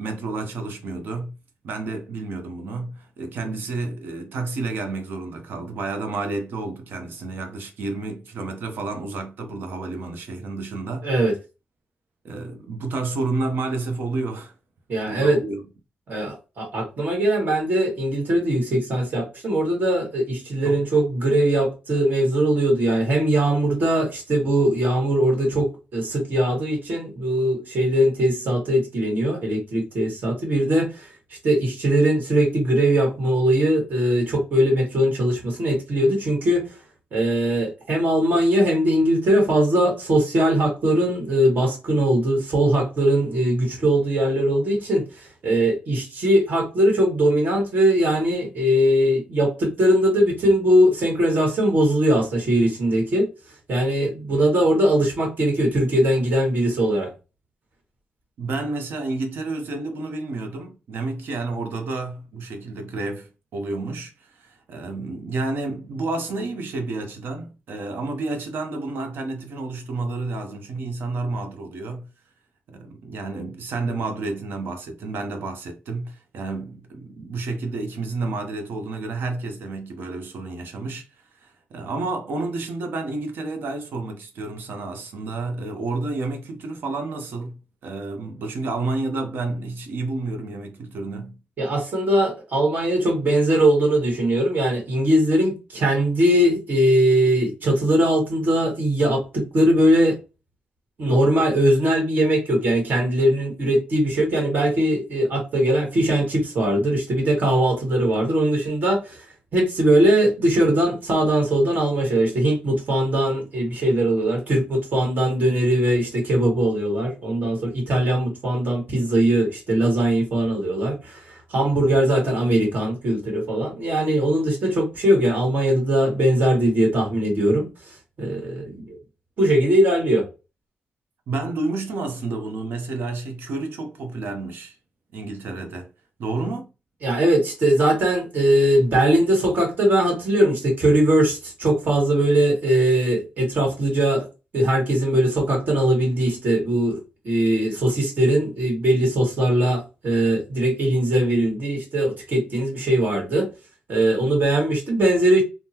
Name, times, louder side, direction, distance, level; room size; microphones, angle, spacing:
voice 1, 0.0-1.3 1.6-11.1 12.2-14.5 15.0-15.6 20.6-20.8 58.4-72.1 72.7-91.4 131.3-134.8 135.1-135.9 136.2-136.7, right 3 dB, 80° right, 0.7 m, -30 dB
voice 2, 11.0-11.3 14.9-15.4 16.1-31.1 31.4-36.7 37.1-45.0 45.4-53.3 53.7-57.1 91.6-100.2 101.0-109.2 109.5-129.0 129.4-130.3 137.0-144.3 144.5-153.5 153.9-155.4, right 1 dB, 55° right, 1.5 m, -20 dB
3.6 x 2.1 x 2.8 m
wide cardioid pair, 140°, 4 cm